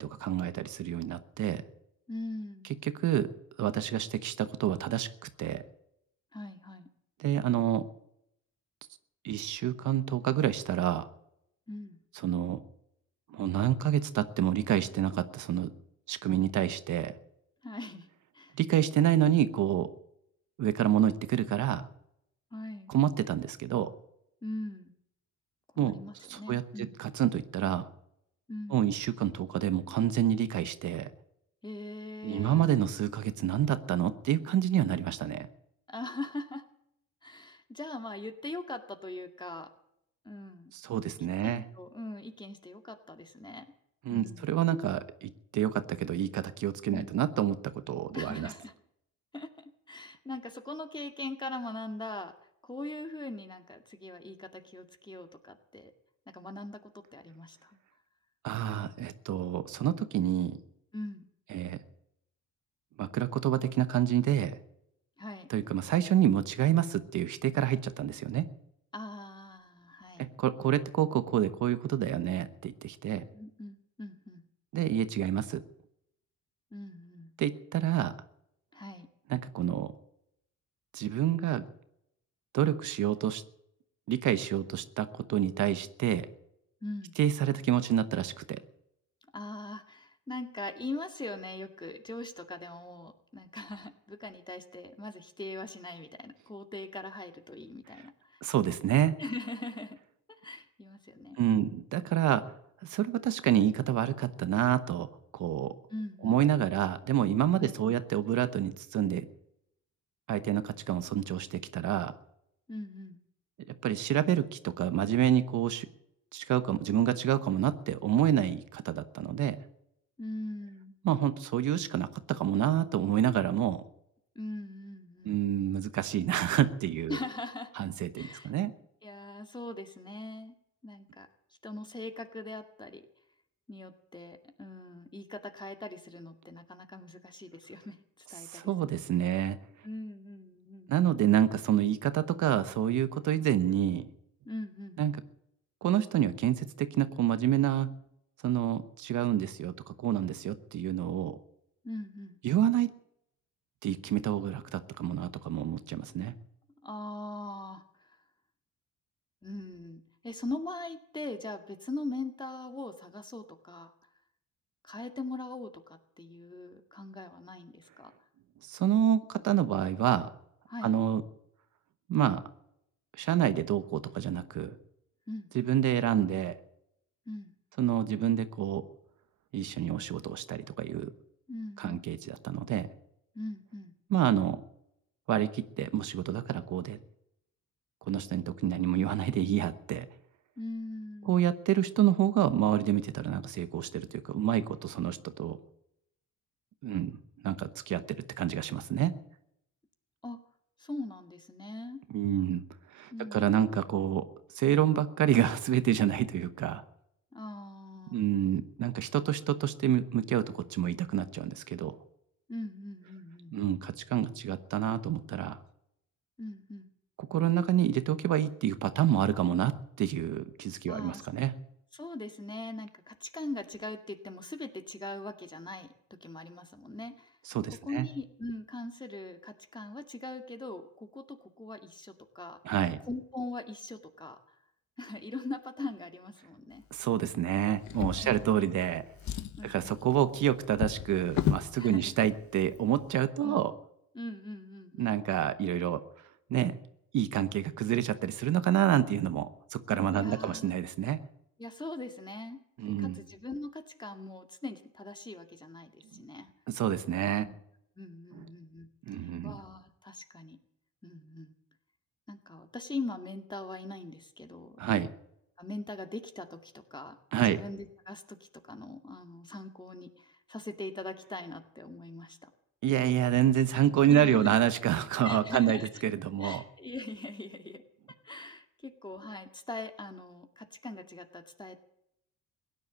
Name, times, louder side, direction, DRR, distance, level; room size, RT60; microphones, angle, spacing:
voice 1, 0.0-1.6 2.8-3.3 3.6-5.6 7.2-7.9 9.2-11.1 12.2-12.6 13.3-15.7 16.1-17.1 18.6-19.9 20.6-21.9 22.9-23.9 25.8-26.0 26.3-27.9 28.7-31.1 32.2-35.5 40.7-41.6 44.0-48.5 58.4-60.6 61.5-61.8 63.0-64.6 65.5-68.5 70.2-73.2 74.7-75.6 77.4-78.1 79.3-79.9 80.9-81.7 82.5-83.4 84.1-86.3 87.2-88.6 98.4-99.2 101.4-102.5 102.8-105.1 105.3-105.7 106.2-109.2 110.3-112.1 113.8-115.9 116.3-119.6 121.0-123.8 125.2-127.2 127.8-128.7 138.5-139.6 140.9-144.1 145.0-145.1 145.8-148.0 148.4-151.4 152.4-152.9 153.8-156.3 168.6-170.3 170.8-171.2 172.1-172.4 173.1-174.8 175.5-176.5 177.8-178.8 179.5-181.1 181.8-182.9 184.1-184.6 185.3-187.0 188.1-190.1 191.3-195.6 196.8-199.2 202.1-202.6 202.9-204.3 204.5-206.8 208.1-212.0 213.5-215.6 217.3-221.6 227.4-228.1 232.6-233.0 236.9-239.0 239.6-243.7 245.0-246.0 246.5-246.8 247.1-251.2 252.8-253.2 256.1-256.2 256.7-257.5 258.3-258.4 259.1-259.6 264.8-265.1 267.3-267.6 272.8-276.6, right 11 dB, 75° right, 12 dB, 1.1 m, -28 dB
voice 2, 2.1-2.7 6.3-6.9 11.7-12.0 17.6-18.1 18.3-18.5 22.5-22.9 24.4-24.9 25.7-27.0 28.5-28.8 31.6-32.7 35.9-36.6 37.2-39.7 40.2-40.7 41.4-43.7 44.1-44.5 46.9-47.1 48.1-48.7 49.3-52.3 52.6-55.9 56.3-56.8 57.1-57.8 60.9-61.3 65.2-65.5 68.9-70.3 73.3-74.4 76.7-77.3 78.7-79.1 86.8-87.2 89.3-98.4 99.2-100.0 100.3-101.7 105.9-106.4 107.6-108.0 112.7-113.2 120.2-121.0 124.4-125.4 127.1-127.7 128.2-128.5 129.0-130.6 130.8-131.3 131.6-133.0 133.7-139.0 139.8-141.2 144.4-145.0 151.8-152.4 156.8-158.2 159.4-163.9 164.8-168.1 170.7-170.9 175.3-175.5 177.3-177.5 181.5-182.1 183.3-183.9 190.6-191.4 200.2-200.4 200.8-202.0 203.1-204.0 207.3-208.3 212.5-213.5 216.4-216.9 220.9-221.3 221.9-225.9 226.2-227.4 227.8-232.7 233.1-234.4 235.0-236.8 238.1-238.8 239.6-240.4 241.8-242.1 243.4-243.7 244.1-245.2 250.1-250.7 251.6-252.6 252.9-256.5 257.4-257.5 258.0-258.9 259.2-260.6 261.0-261.5 262.3-264.8 265.6-267.2 267.4-268.4 268.7-272.5 274.1-274.6 275.2-276.1 276.4-277.8 278.2-281.8, left 2 dB, 15° left, 7 dB, 2.1 m, -41 dB
Drawer open or close, 237.8-238.8 239.1-241.7 242.6-242.8 243.1-243.2, left 10 dB, 70° left, 1.0 m, -34 dB
16.5 x 10.5 x 8.1 m, 0.76 s
cardioid pair, 90°, 30 cm